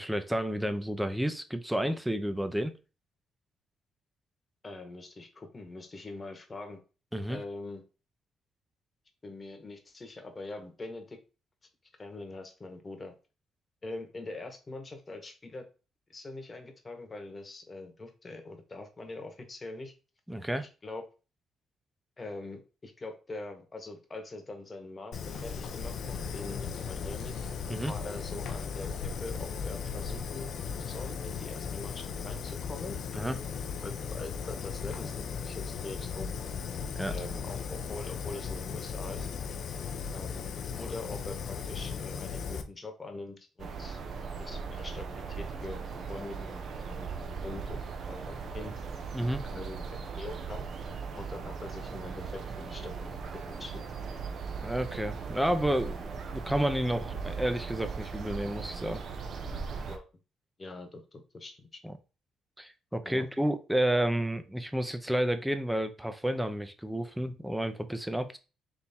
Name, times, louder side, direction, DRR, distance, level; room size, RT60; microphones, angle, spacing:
voice 1, 0.0-2.7 7.1-7.4 20.3-20.7 27.7-27.9 33.1-33.4 36.9-37.1 49.1-49.4 54.6-59.0 61.8-61.9 62.6-68.4, right 1 dB, 5° right, 9 dB, 0.6 m, -31 dB
voice 2, 4.6-6.8 7.3-7.8 9.2-11.2 12.0-13.1 13.8-15.7 16.1-19.9 20.6-21.1 22.2-26.0 26.3-27.3 27.9-30.5 30.8-33.0 33.8-36.3 37.1-39.3 40.1-40.4 40.7-44.0 44.4-45.8 46.1-46.6 46.9-47.8 48.1-48.7 49.4-50.6 51.2-53.2 53.5-53.8 59.9-60.1 60.6-61.7 63.0-63.3, left 2 dB, 30° left, 5 dB, 1.1 m, -43 dB
Fire, 25.1-42.6, left 6 dB, 65° left, 0.6 m, -37 dB
sound 1, 43.6-60.0, right 5 dB, 60° right, 0.7 m, -38 dB
3.6 x 2.9 x 4.2 m, 0.32 s
cardioid pair, 90°, 0 cm